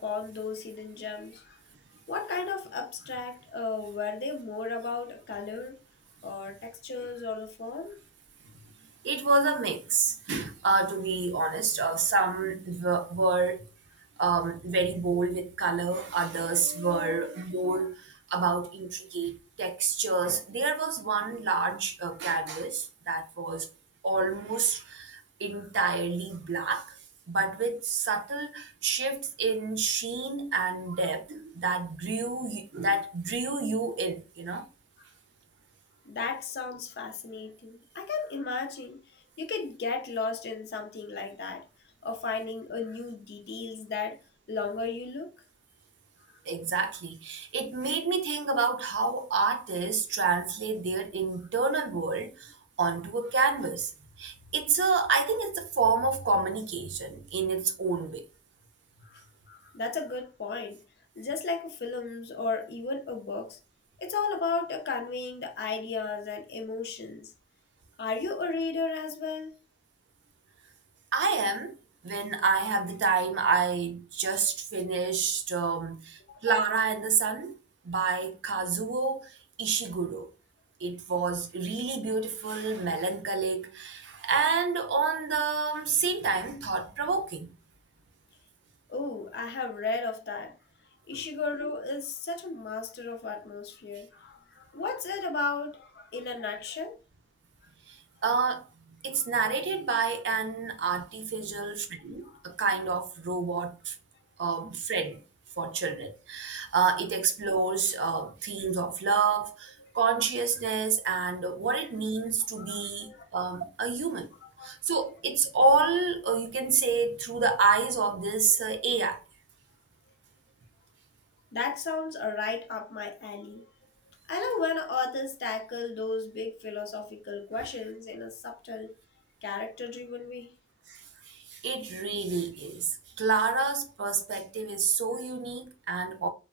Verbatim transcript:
all those hidden gems. What kind of abstract uh, were they? More about color or textures or the form? It was a mix, uh, to be honest. Uh, some w- were um, very bold with color, others were more about intricate textures. There was one large uh, canvas that was almost entirely black, but with subtle shifts in sheen and depth that drew you, that drew you in. You know. That sounds fascinating. I can imagine you could get lost in something like that or finding a new details that longer you look. Exactly. It made me think about how artists translate their internal world onto a canvas. It's a, I think it's a form of communication in its own way. That's a good point. Just like films or even a books, it's all about uh, conveying the ideas and emotions. Are you a reader as well? I am, when I have the time, I just finished um, Clara and the Sun by Kazuo Ishiguro. It was really beautiful, melancholic, and on the same time thought provoking. Oh, I have read of that. Ishiguro is such a master of atmosphere. What's it about in a nutshell? Uh, it's narrated by an artificial friend, a kind of robot um, friend for children. Uh, it explores uh, themes of love, consciousness, and what it means to be um, a human. So it's all, uh, you can say, through the eyes of this uh, A I. That sounds uh, right up my alley. I love when authors tackle those big philosophical questions in a subtle, character driven way. It really is. Clara's perspective is so unique and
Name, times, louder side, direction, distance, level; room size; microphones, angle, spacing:
voice 1, 0.0-1.6 2.1-5.8 6.2-8.0 16.4-17.8 25.5-25.6 36.1-41.6 42.0-44.2 44.5-45.3 59.1-60.8 61.2-63.6 64.0-67.3 68.0-69.5 76.3-76.4 88.9-90.6 91.1-97.0 99.1-99.3 102.2-102.4 111.3-111.4 112.2-112.3 112.6-113.3 114.4-115.0 121.5-123.7 124.3-128.9 129.4-130.5, left 4 dB, 60° left, 0.4 m, -34 dB
voice 2, 9.0-13.6 14.2-23.7 24.0-27.0 27.3-34.7 46.5-53.9 54.2-58.3 71.1-71.7 72.0-77.5 77.8-80.3 80.8-87.5 91.1-91.2 97.9-98.0 98.2-98.7 99.0-103.9 104.4-105.2 105.6-114.3 114.6-119.2 130.9-131.0 131.3-132.9 133.2-136.3, right 4 dB, 80° right, 0.5 m, -28 dB
3.1 x 2.0 x 2.4 m
head